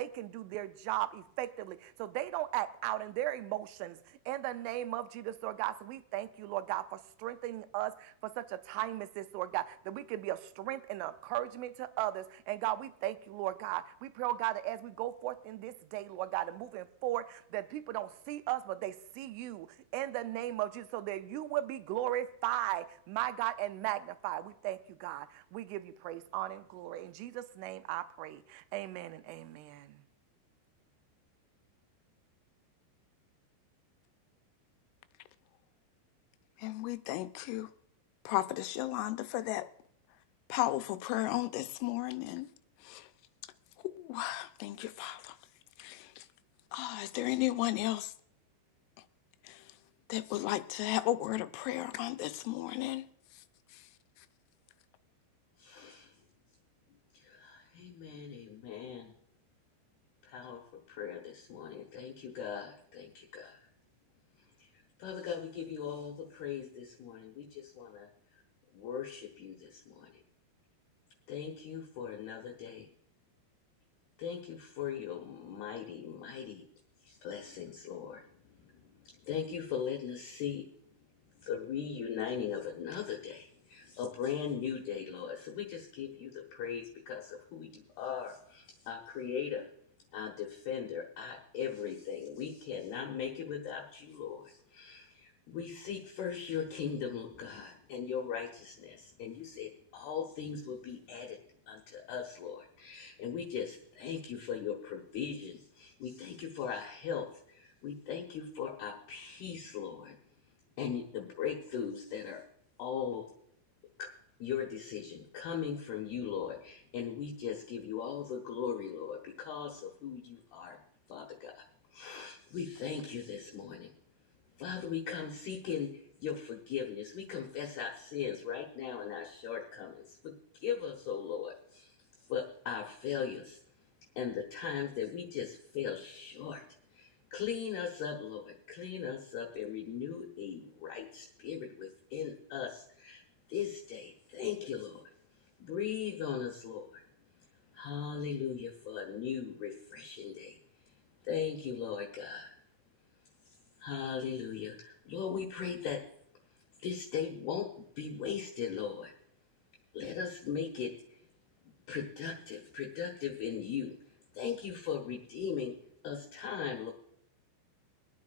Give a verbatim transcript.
they can do their job effectively, so they don't act out in their emotions in the name of Jesus, Lord God. So we thank you, Lord God, for strengthening us for such a time as this, Lord God, that we can be a strength and encouragement to others. And God, we thank you, Lord God. We pray, oh God, that as we go forth in this day, Lord God, and moving forward, that people don't see us, but they see you in the name of Jesus, so that you will be glorified, my God, and magnified. We thank you, God. We give you praise, honor, and glory. In Jesus' name I pray. Amen and amen. And we thank you, Prophetess Yolanda, for that powerful prayer on this morning. Ooh, thank you, Father. Oh, is there anyone else that would like to have a word of prayer on this morning? Amen, amen. Powerful prayer this morning. Thank you, God. Thank you, God. Father God, we give you all the praise this morning. We just want to worship you this morning. Thank you for another day. Thank you for your mighty, mighty blessings, Lord. Thank you for letting us see the reuniting of another day. A brand new day, Lord. So we just give you the praise because of who you are, our creator, our defender, our everything. We cannot make it without you, Lord. We seek first your kingdom, oh God, and your righteousness. And you said all things will be added unto us, Lord. And we just thank you for your provision. We thank you for our health. We thank you for our peace, Lord, and the breakthroughs that are all your decision coming from you, Lord. And we just give you all the glory, Lord, because of who you are, Father God. We thank you this morning. Father, we come seeking your forgiveness. We confess our sins right now and our shortcomings. Forgive us, O Lord, for our failures and the times that we just fell short. Clean us up, Lord. Clean us up and renew a right spirit within us this day. Thank you, Lord. Breathe on us, Lord. Hallelujah, for a new, refreshing day. Thank you, Lord God. Hallelujah. Lord, we pray that this day won't be wasted, Lord. Let us make it productive, productive in you. Thank you for redeeming us time, Lord.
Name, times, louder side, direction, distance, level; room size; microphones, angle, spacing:
voice 1, 0.0-4.0 4.3-30.0, right 15 dB, 85° right, 3.1 m, -36 dB
voice 2, 36.6-37.7 38.3-39.7 40.5-42.5 42.9-43.1 43.9-45.3 45.8-46.2 46.7-48.1 49.5-49.6 50.1-53.1, left 16 dB, 90° left, 3.2 m, -34 dB
voice 3, 55.6-56.1 57.1-59.1 60.2-63.7 64.6-64.7 65.0-68.1 68.7-70.2 71.3-72.9 74.2-76.6 77.0-78.2 78.5-80.7 81.4-89.7 90.1-101.4 101.7-110.1 110.8-112.4 112.8-113.3 114.0-114.1 114.4-120.8 121.1-121.6 121.9-123.9 124.6-132.0 132.3-133.6 134.2-136.6 136.9-143.2 143.5-145.0 145.6-147.0 147.7-150.6 151.2-152.6 153.5-156.1 156.8-159.1 159.9-161.2 161.9-165.8 166.0-166.9, left 8 dB, 70° left, 2.6 m, -39 dB
24.0 x 9.5 x 2.4 m
omnidirectional pair, 5.6 m